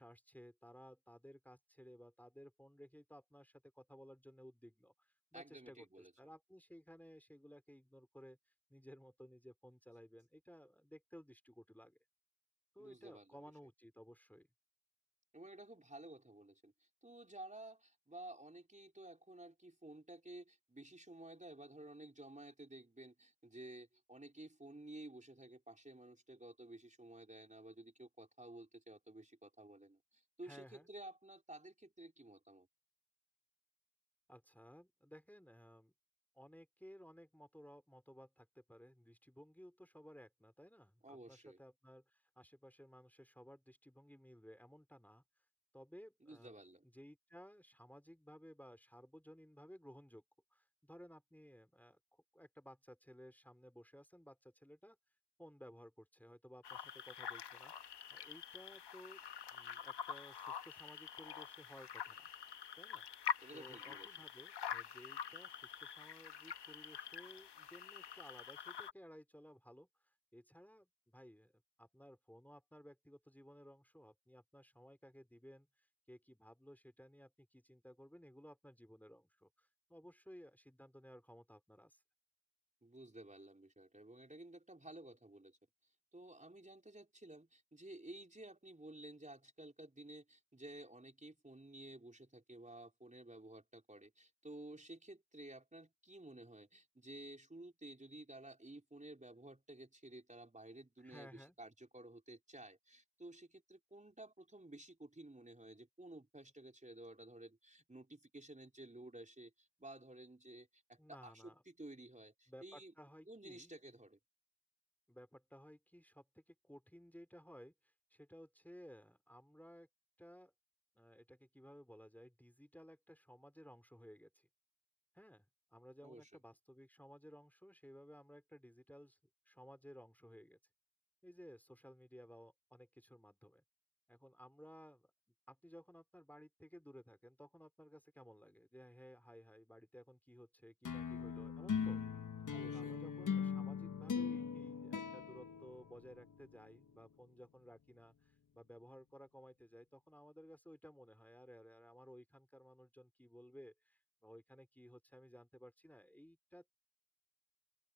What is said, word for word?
আসছে তারা তাদের কাজ ছেড়ে বা তাদের ফোন রেখেই তো আপনার সাথে কথা বলার জন্য উদ্বিগ্ন বা চেষ্টা একদমই ঠিক করতেছে। আর বলেছেন। আপনি সেইখানে সেগুলাকে ইগনোর করে নিজের মতো নিজে ফোন চালাইবেন। এটা দেখতেও দৃষ্টিকটু লাগে। তো এটা বুঝতে পারলাম কমানো বিষয়টা। উচিত অবশ্যই। এবং এটা খুব ভালো কথা বলেছেন। তো যারা বা অনেকেই তো এখন আর কি ফোনটাকে বেশি সময় দেয় বা ধরেন অনেক জমায়েতে দেখবেন যে অনেকেই ফোন নিয়েই বসে থাকে। পাশের মানুষটাকে অত বেশি সময় দেয় না বা যদি কেউ কথাও বলতে চায় অত বেশি কথা বলে না। তো হ্যাঁ, হ্যাঁ। সেক্ষেত্রে আপনার তাদের ক্ষেত্রে কি মতামত? আচ্ছা, দেখেন আম অনেকের অনেক মতর মতবাদ থাকতে পারে। দৃষ্টিভঙ্গিও তো সবার এক না, তাই না? আপনার অবশ্যই। সাথে আপনার আশেপাশের মানুষের সবার দৃষ্টিভঙ্গি মিলবে এমনটা না। তবে আ বুঝতে পারলাম। যেইটা সামাজিকভাবে বা সার্বজনীনভাবে গ্রহণযোগ্য। ধরেন আপনি আ খু একটা বাচ্চা ছেলের সামনে বসে আছেন, বাচ্চা ছেলেটা ফোন ব্যবহার করছে। হয়তোবা আপনার সাথে কথা বলছে না। আ এইটা তো উম একটা সুস্থ সামাজিক পরিবেশে হওয়ার কথা না, তাই না? এটা তো তো ঠিক বলেছেন। একইভাবে আ যেইটা সুস্থ সামাজিক পরিবেশের জন্য একটু আলাদা সেটাকে এড়াই চলা ভালো। এছাড়া ভাই আ আপনার ফোনও আপনার ব্যক্তিগত জীবনের অংশ। আপনি আপনার সময় কাকে দিবেন, কে কি ভাবলো সেটা নিয়ে আপনি কি চিন্তা করবেন এগুলো আপনার জীবনের অংশ। তো অবশ্যই আ সিদ্ধান্ত নেওয়ার ক্ষমতা আপনার আছে। বুঝতে পারলাম বিষয়টা এবং এটা কিন্তু একটা ভালো কথা বলেছেন। তো আমি জানতে চাচ্ছিলাম যে এই যে আপনি বললেন যে আজকালকার দিনে যে অনেকেই ফোন নিয়ে বসে থাকে বা ফোনের ব্যবহারটা করে। তো সেক্ষেত্রে আপনার কি মনে হয় যে শুরুতে যদি তারা এই ফোনের ব্যবহারটাকে ছেড়ে তারা বাইরের দুনিয়ায় হ্যাঁ, বেশি হ্যাঁ। কার্যকর হতে চায়, তো সেক্ষেত্রে কোনটা প্রথম বেশি কঠিন মনে হয় যে কোন অভ্যাসটাকে ছেড়ে দেওয়াটা? ধরেন নোটিফিকেশন এর যে লোড আসে বা ধরেন যে একটা না, না। আসক্তি তৈরি হয় এই ব্যাপারটা হয় কোন কি জিনিসটাকে ধরে? ব্যাপারটা হয় কি সবথেকে কঠিন যেইটা হয় সেটা হচ্ছে আহ, আমরা একটা আ এটাকে কিভাবে বলা যায় ডিজিটাল একটা সমাজের অংশ হয়ে গেছি। হ্যাঁ? আমরা যেমন একটা অবশ্যই। বাস্তবিক সমাজের অংশ সেইভাবে আমরা একটা ডিজিটাল স সমাজের অংশ হয়ে গেছি। এই যে সোশ্যাল মিডিয়া বা অ অনেক কিছুর মাধ্যমে। এখন আমরা আপনি যখন আপনার বাড়ির থেকে দূরে থাকেন তখন আপনার কাছে কেমন লাগে? যে হে হায়, হায় বাড়িতে এখন কি হচ্ছে? কি না কি হইলো? এমন তো? কিন্তু অবশ্যই। আমরা যখন সামাজিকভাবে এই একটা দূরত্ব বজায় রাখতে যাই বা ফোন যখন রাখি না বা ব্যবহার করা কমাইতে যাই, তখন আমাদের কাছে ওইটা মনে হয়, আরে, আরে, আরে আমার ওইখানকার মানুষজন কি বলবে? বা ওইখানে কি হচ্ছে আমি জানতে পারছি না। এইটা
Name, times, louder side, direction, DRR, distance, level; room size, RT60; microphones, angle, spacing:
voice 1, 0.0-5.9 6.2-12.0 12.8-14.5 30.4-30.9 34.3-35.9 36.3-45.2 45.7-46.5 46.9-50.2 50.5-55.0 55.4-59.2 59.5-62.3 62.8-63.0 63.5-71.5 71.8-82.0 101.0-101.6 111.0-111.6 112.5-113.7 115.1-119.9 120.2-120.5 121.0-124.5 125.1-125.5 125.7-129.2 129.5-130.6 131.2-133.6 134.1-135.1 135.5-142.0 142.7-156.7, equal, 5° left, 3.7 m, -58 dB
voice 2, 5.3-6.1 12.8-13.5 15.3-32.7 41.0-41.6 46.2-46.8 63.4-64.1 82.8-85.6 86.1-112.9 113.3-114.2 126.0-126.3 142.5-143.0, right 1 dB, 20° right, 4.0 m, -54 dB
sound 1, 56.6-68.9, left 8 dB, 85° left, 1.5 m, -46 dB
sound 2, 140.8-146.5, left 6 dB, 50° left, 1.1 m, -40 dB
open air
cardioid pair, 50°, 39 cm